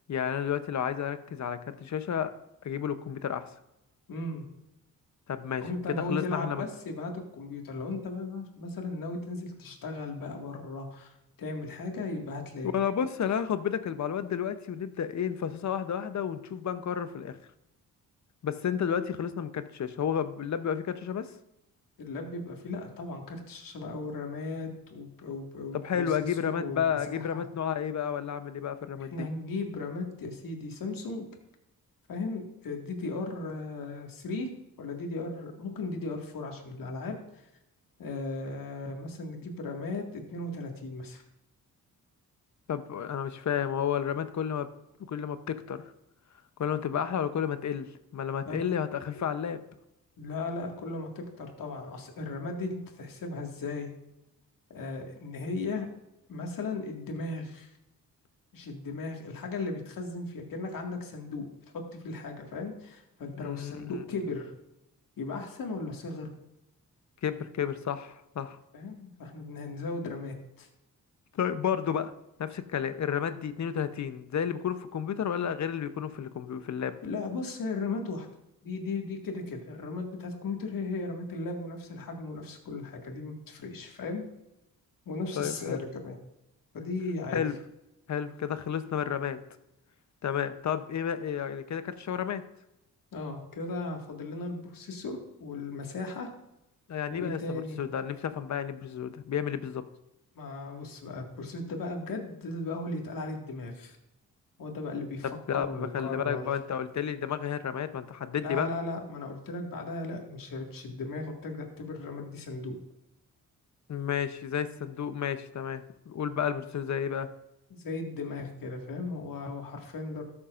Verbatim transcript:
يعني انا دلوقتي لو عايز اركز على كارت شاشة اجيبه للكمبيوتر احسن. امم طب لو ماشي انت كده، ناوي خلصنا احنا تلعب من... بس يبقى هات الكمبيوتر، لو انت بقى مثلا ناوي تنزل تشتغل بقى بره تعمل حاجة يبقى هات ولا لاب. بص، انا هاخد منك المعلومات دلوقتي ونبدأ ايه نفصصها واحدة واحدة ونشوف بقى نقرر في الاخر. بس انت دلوقتي خلصنا من كارت الشاشة، هو اللاب بيبقى فيه كارت شاشة بس؟ اللاب بيبقى فيه، لا طبعا كارت الشاشة بقى والرامات وب- وب- طب حلو، اجيب وبروسيسور رامات بقى، اجيب رامات والمساحة. نوعها ايه بقى ولا اعمل ايه بقى في الرامات احنا دي؟ هنجيب رامات يا سيدي سامسونج، فاهم؟ دي دي ار ثلاثة ولا دي دي ار، ممكن دي دي ار اربعة عشان الالعاب. آه، مثلا نجيب رامات اتنين وتلاتين مثلا. طب انا مش فاهم، هو الرامات كل ما كل ما بتكتر كل ما تبقى احلى ولا كل ما تقل؟ ما لما تقل لا هتخف على اللاب. لا لا، كل ما تكتر طبعا. اصل الرامات دي انت تحسبها ازاي؟ آه، ان هي مثلا الدماغ، مش الدماغ، الحاجة اللي بتخزن فيها، كأنك عندك صندوق بتحط فيه الحاجة، فاهم؟ فانت لو الصندوق مم. كبر يبقى احسن ولا صغر؟ كبر كبر، صح صح. فاهم؟ فاحنا بن- هنزود رامات. طيب برضو بقى نفس الكلام، الرامات دي اتنين وتلاتين زي اللي بيكونوا في الكمبيوتر ولا غير اللي بيكونوا في الكمبيوتر في اللاب؟ لا بص، هي الرامات واحدة، دي دي دي كده كده الرامات بتاعت الكمبيوتر هي هي رامات اللاب، ونفس الحجم ونفس كل حاجة، دي ما بتفرقش، فاهم؟ ونفس طيب حلو. السعر كمان، فدي عادي. حلو حلو كده، خلصنا من الرامات. تمام. طب ايه بقى إيه يعني كده كارت الشاشة ورامات؟ اه كده فاضل لنا البروسيسور والمساحة. يعني ايه بقى وايه لسه البروسيسور ده؟ تاني؟ أنا نفسي افهم بقى، يعني إيه البروسيسور ده بيعمل ايه بالظبط؟ ما بص بقى، البروسيسور ده بقى بجد ده بقى هو اللي يتقال عليه الدماغ، هو ده بقى اللي طب لا، بيفكر بخلي بالك بقى، انت ويقرر. قلت لي الدماغ هي الرامات، ما انت حدد لي لا لا بقى. لا، ما انا قلت لك بعدها لا، مش مش الدماغ، قلت لك ده اعتبر الرامات دي صندوق. ماشي زي الصندوق، ماشي تمام. قول بقى البروسيسور زي ايه بقى؟ زي الدماغ كده، فاهم؟ هو هو حرفيا ده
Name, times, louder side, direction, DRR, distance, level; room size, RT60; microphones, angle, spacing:
voice 1, 0.1-2.3 2.6-3.4 5.3-5.6 6.1-6.7 12.7-17.4 18.4-21.3 25.7-29.2 42.7-44.7 45.1-45.8 46.6-49.6 63.4-64.0 67.2-68.6 71.3-72.1 72.4-77.0 85.4-85.8 87.3-87.6 88.1-89.4 90.2-92.4 96.9-99.9 105.2-108.7 113.9-117.3, left 8 dB, 55° left, 11 dB, 0.8 m, -31 dB
voice 2, 4.1-4.4 5.6-12.7 22.0-27.5 29.1-31.3 32.1-34.5 34.8-37.4 38.0-41.2 48.4-48.6 49.1-49.2 50.2-53.9 54.7-55.9 56.3-57.7 58.5-61.5 61.7-64.5 65.2-66.3 68.7-70.7 77.0-78.3 78.6-84.3 85.1-86.2 86.7-87.4 93.1-96.3 97.1-97.8 100.4-104.0 104.6-105.3 105.5-106.4 108.4-112.8 117.7-120.2, left 3 dB, 70° left, 2 dB, 2.0 m, -36 dB
13.5 x 7.2 x 2.5 m, 0.89 s
cardioid pair, 70°, 35 cm